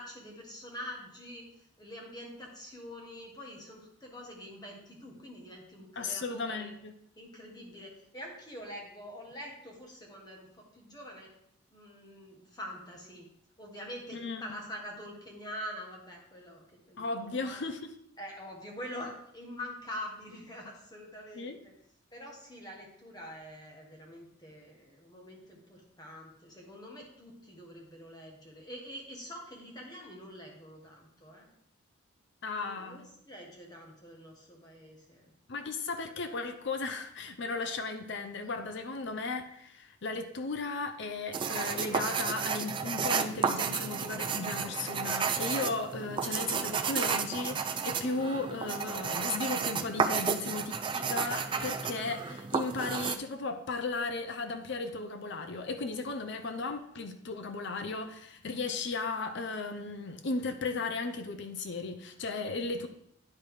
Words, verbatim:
dei personaggi, le ambientazioni, poi sono tutte cose che inventi tu, quindi diventi un assolutamente incredibile. E anch'io leggo, ho letto forse quando ero un po' più giovane mh, fantasy, ovviamente mm. tutta la saga tolkieniana, vabbè, quello che ovvio, è ovvio, quello è immancabile assolutamente. Sì. Però sì, la lettura è veramente un momento importante, secondo me tutti dovrebbero leggere, e, e, e so che gli italiani non leggono tanto, eh. Ah. Non si legge tanto nel nostro paese. Ma chissà perché qualcosa me lo lasciava intendere. Guarda, secondo me la lettura è eh, legata all'impulso dell'intelligenza emotiva che c'è nella persona. E io eh, cioè nel senso che più leggi e più eh, sviluppi un po' di intelligenza emotiva, perché impari cioè, proprio a parlare, ad ampliare il tuo vocabolario. E quindi secondo me quando ampli il tuo vocabolario riesci a um, interpretare anche i tuoi pensieri, cioè le tue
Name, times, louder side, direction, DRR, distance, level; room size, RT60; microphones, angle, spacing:
voice 1, 0.0-6.7 7.2-11.3 11.7-13.3 13.6-17.1 17.4-17.6 18.2-21.5 22.1-31.5 32.5-35.3, equal, 20° left, -1 dB, 1.4 m, -45 dB
voice 2, 6.0-6.9 14.1-14.4 17.0-17.9 21.3-21.6 32.4-33.0 35.5-62.9, left 3 dB, 55° left, 7 dB, 0.6 m, -35 dB
sound 1, 41.3-53.2, right 6 dB, 25° right, 0.3 m, -32 dB
9.6 x 4.3 x 4.8 m, 0.72 s
head